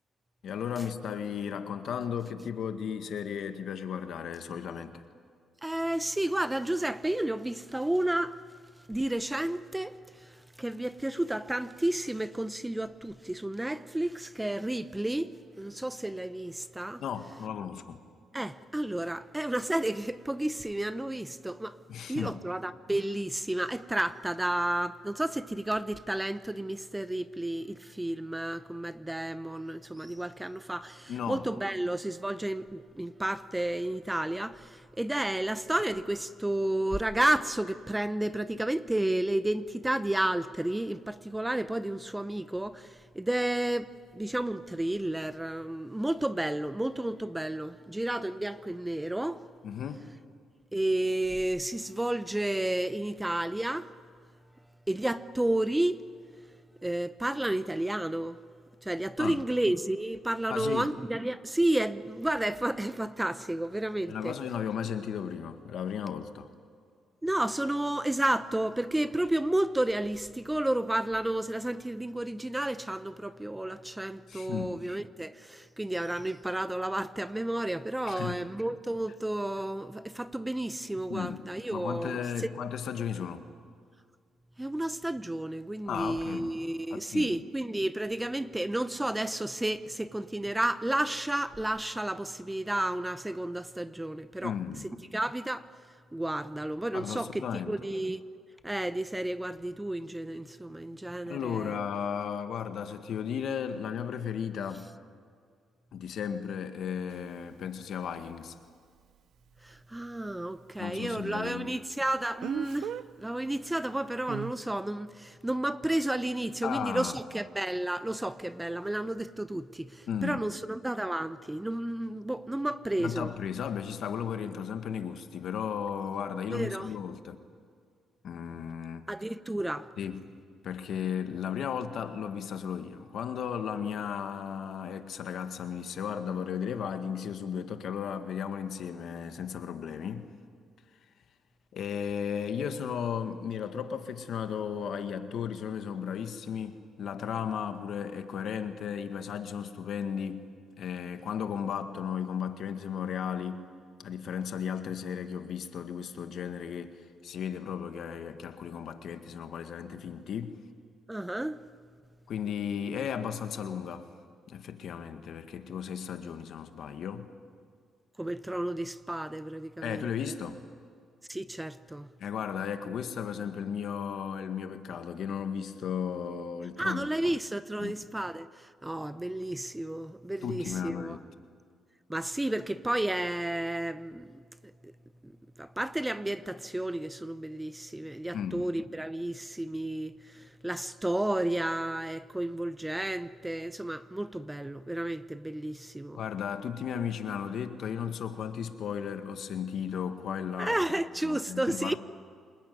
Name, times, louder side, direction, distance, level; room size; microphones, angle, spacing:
voice 1, 0.4-5.0 17.0-18.0 21.9-22.4 31.1-31.5 49.6-50.0 59.2-59.4 60.5-60.9 64.1-66.5 74.3-74.7 78.1-78.4 81.1-81.4 81.7-83.4 85.9-86.5 86.9-87.3 94.4-94.9 96.9-97.8 101.3-104.9 105.9-108.5 110.8-111.8 116.6-117.2 120.1-120.4 123.0-127.4 128.2-129.1 130.0-130.2 130.6-140.3 141.7-150.5 150.8-153.7 154.0-160.6 162.3-164.1 164.5-167.3 169.8-170.5 172.2-177.3 177.8-177.9 180.4-181.2 188.3-188.6 196.1-200.9 201.2-202.0, left 8 dB, 70° left, 1.9 m, -35 dB
voice 2, 5.6-8.4 8.9-17.0 18.3-21.8 22.1-49.4 50.7-53.9 54.9-56.0 56.8-58.4 58.8-64.4 67.2-82.2 84.6-94.5 95.1-95.7 96.1-98.2 98.6-101.8 109.6-123.3 126.5-126.9 129.1-129.9 161.1-161.6 168.2-170.1 171.3-172.1 176.8-181.2 182.1-184.4 184.8-184.9 185.2-196.2 200.6-201.9, right 1 dB, 10° right, 0.8 m, -31 dB
Speech, 107.1-107.2 112.4-113.0 114.3-114.5, right 9 dB, 75° right, 0.7 m, -35 dB
28.0 x 20.5 x 9.5 m
cardioid pair, 90°, 0 cm